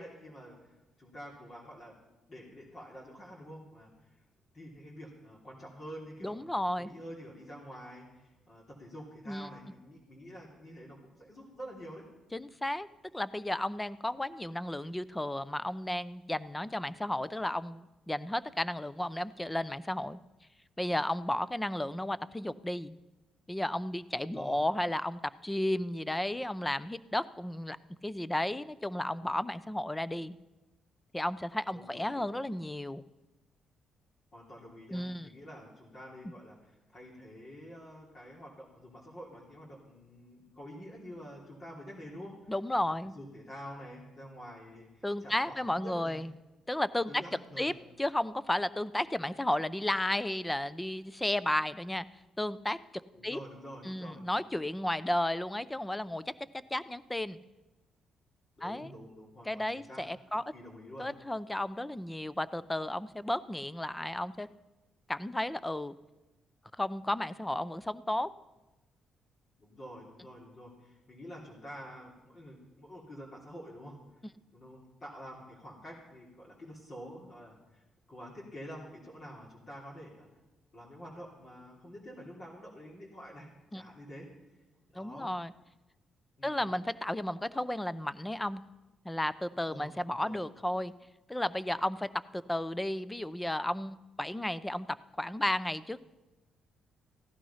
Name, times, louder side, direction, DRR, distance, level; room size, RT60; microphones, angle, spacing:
voice 1, 0.0-1.9 2.3-4.2 4.5-12.0 24.3-24.6 31.7-32.3 34.3-42.5 43.1-46.2 47.1-47.7 53.1-54.3 58.6-60.0 60.5-61.1 69.6-74.3 74.5-80.3 80.7-84.3 84.9-85.4 86.4-86.6 89.7-90.4, equal, 40° left, -4 dB, 3.1 m, -48 dB
voice 2, 6.2-6.9 9.3-9.5 12.3-12.9 13.1-20.2 20.8-23.0 23.5-27.8 28.0-30.4 31.1-33.0 34.9-35.3 42.5-43.1 45.0-46.3 46.7-47.2 47.6-47.7 48.0-52.0 52.4-52.8 53.2-53.4 53.8-56.2 56.7-57.4 58.6-58.9 59.5-60.4 61.0-64.5 65.1-65.9 66.8-68.3 83.7-83.8 84.9-85.5 86.4-88.6 89.0-90.9 91.3-94.9 95.2-96.0, left 1 dB, 10° left, 17 dB, 0.5 m, -33 dB
15.0 x 11.5 x 5.7 m, 1.1 s
cardioid pair, 90°, 0 cm